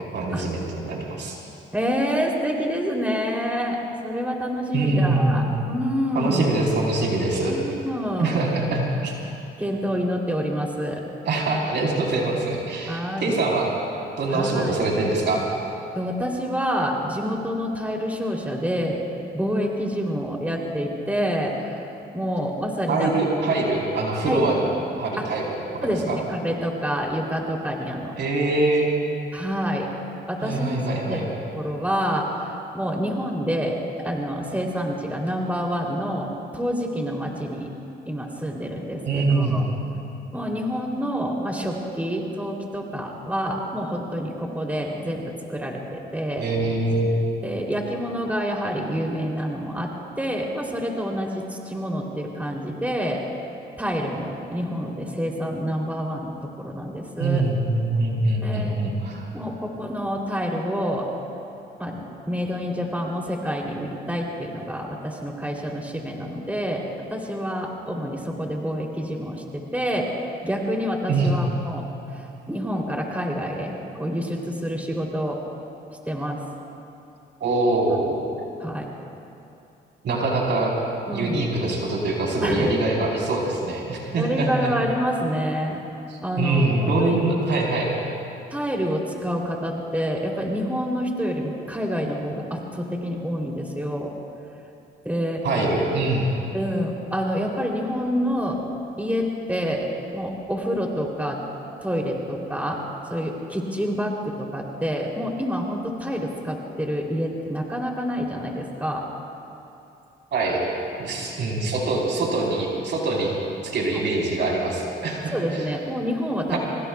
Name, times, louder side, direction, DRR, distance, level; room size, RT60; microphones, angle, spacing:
voice 1, 0.1-1.4 4.7-5.5 6.1-7.5 8.2-9.1 11.2-13.7 14.2-15.4 22.9-24.7 25.0-25.4 26.1-26.2 28.2-28.9 30.4-31.2 39.1-39.7 46.4-47.1 57.2-59.3 71.1-71.3 77.4-78.2 80.0-80.7 81.1-84.7 86.4-87.9 95.4-96.3 110.3-110.6 111.0-113.3 113.6-115.7 116.5-116.6, right 2 dB, 65° right, -3 dB, 4.3 m, -23 dB
voice 2, 1.7-6.4 7.4-8.4 9.6-11.0 12.9-13.4 14.3-14.8 15.9-19.0 19.3-21.8 22.1-23.1 23.5-23.6 24.2-24.5 25.2-25.3 25.8-28.2 29.3-29.9 30.3-37.7 38.1-39.7 40.3-46.5 47.4-49.9 50.2-53.2 53.8-57.4 58.4-58.7 59.3-61.1 61.8-70.1 70.4-71.8 72.1-75.4 76.0-76.5 78.6-78.9 81.1-81.5 82.4-82.7 84.2-85.8 86.2-87.2 88.5-94.1 95.0-95.4 96.5-98.6 99.0-101.4 101.8-109.1 113.9-114.0 115.3-116.6, equal, 10° right, -1 dB, 3.3 m, -27 dB
24.5 x 24.5 x 2.4 m, 2.8 s
supercardioid pair, 65°, 20 cm